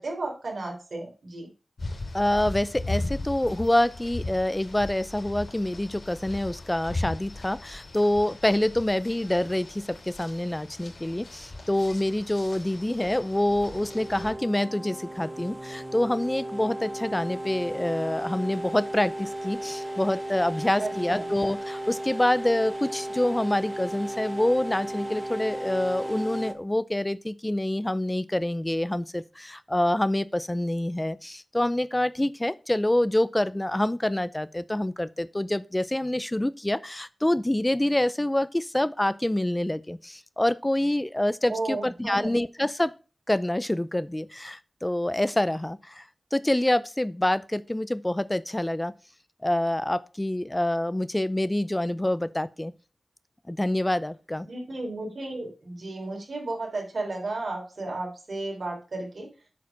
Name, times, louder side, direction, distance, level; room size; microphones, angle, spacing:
voice 1, 0.0-1.5 20.8-21.3 41.5-42.3 54.5-59.3, right 2 dB, 75° right, 3.9 m, -33 dB
sound 1, 1.8-14.3, left 2 dB, 75° left, 3.0 m, -38 dB
voice 2, 2.1-42.9 43.3-46.0 46.3-48.9 49.4-52.7 53.5-54.5, left 1 dB, 15° left, 0.5 m, -26 dB
sound 2, 13.5-26.5, right 1 dB, 15° right, 1.0 m, -35 dB
8.2 x 4.9 x 6.1 m
wide cardioid pair, 85°, 0 cm